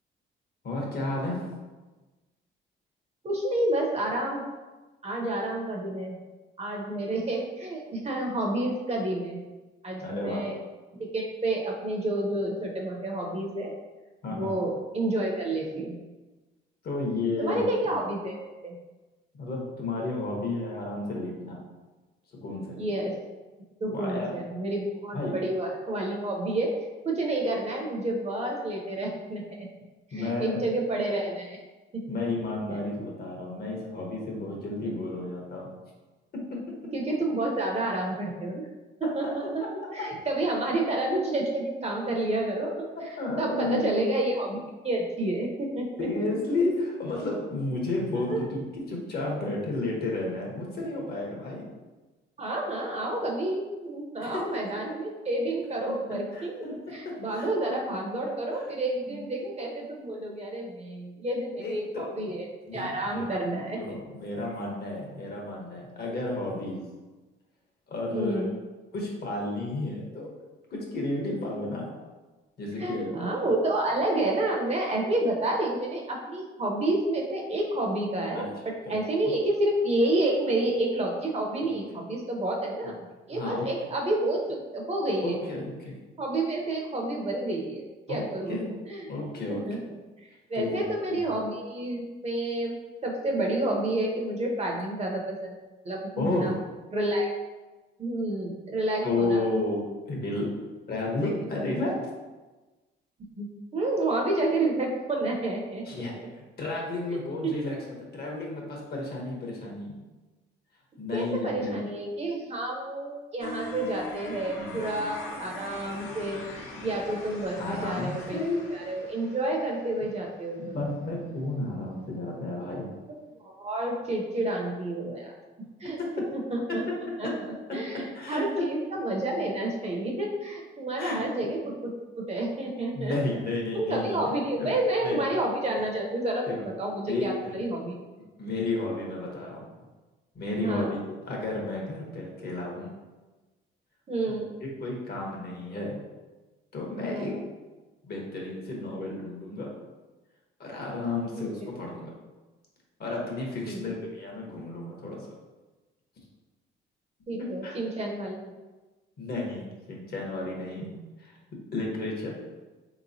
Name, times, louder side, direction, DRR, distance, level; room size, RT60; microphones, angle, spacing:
voice 1, 0.6-1.5 10.0-10.5 14.2-14.6 16.8-18.0 19.4-21.6 22.4-22.8 23.9-24.3 25.1-25.3 30.1-30.7 32.1-35.7 36.3-36.9 39.0-39.7 41.1-41.2 43.0-44.1 46.0-51.7 54.2-54.4 56.1-56.8 57.0-57.5 58.5-58.7 59.1-59.2 61.6-62.1 62.7-63.3 63.8-66.8 67.9-68.4 68.9-70.3 70.7-71.9 72.6-73.3 78.3-78.5 78.9-79.0 81.6-81.7 83.3-83.7 85.2-86.0 88.1-88.2 88.5-88.8 89.1-89.6 90.5-91.2 96.2-96.6 99.0-100.5 100.9-101.9 105.9-107.8 108.1-110.0 111.0-111.8 114.6-114.8 117.6-118.6 120.6-122.9 126.0-126.2 126.7-126.8 127.2-127.3 128.1-128.7 131.0-131.2 132.8-134.2 134.6-134.7 135.0-135.2 136.5-136.6 137.1-137.6 138.4-139.7 140.3-141.0 141.3-142.9 144.3-144.4 144.6-146.0 146.7-147.3 148.0-149.7 150.6-152.1 153.0-155.2 157.4-157.7 159.2-160.9 161.2-161.4 161.7-162.4, left 2 dB, 50° left, -1 dB, 1.0 m, -32 dB
voice 2, 3.2-4.4 5.0-6.2 6.6-9.4 9.8-10.6 11.1-13.7 14.3-16.0 17.4-18.8 22.8-23.1 23.8-26.7 27.0-29.7 30.1-31.6 31.9-32.0 34.8-34.9 36.9-38.7 39.1-39.4 39.9-42.7 43.4-46.3 48.3-48.5 52.4-56.6 56.9-64.0 68.1-68.6 72.8-78.6 78.9-83.0 83.3-85.4 86.2-88.6 88.8-89.1 89.5-89.8 90.2-92.8 93.0-96.5 96.9-97.3 98.0-99.4 103.4-106.3 107.1-107.5 111.1-116.4 116.8-120.9 123.1-125.3 125.8-126.0 126.3-126.8 127.2-127.3 127.7-128.0 128.3-133.2 133.7-138.0 140.6-140.9 144.1-144.5 147.1-147.5 151.3-151.7 153.6-153.8 157.3-158.5, right 1 dB, 30° right, 0 dB, 0.7 m, -29 dB
sound 1, 113.4-120.3, left 2 dB, 80° left, 0.6 m, -41 dB
3.3 x 3.0 x 2.7 m, 1.2 s
cardioid pair, 90°, 20 cm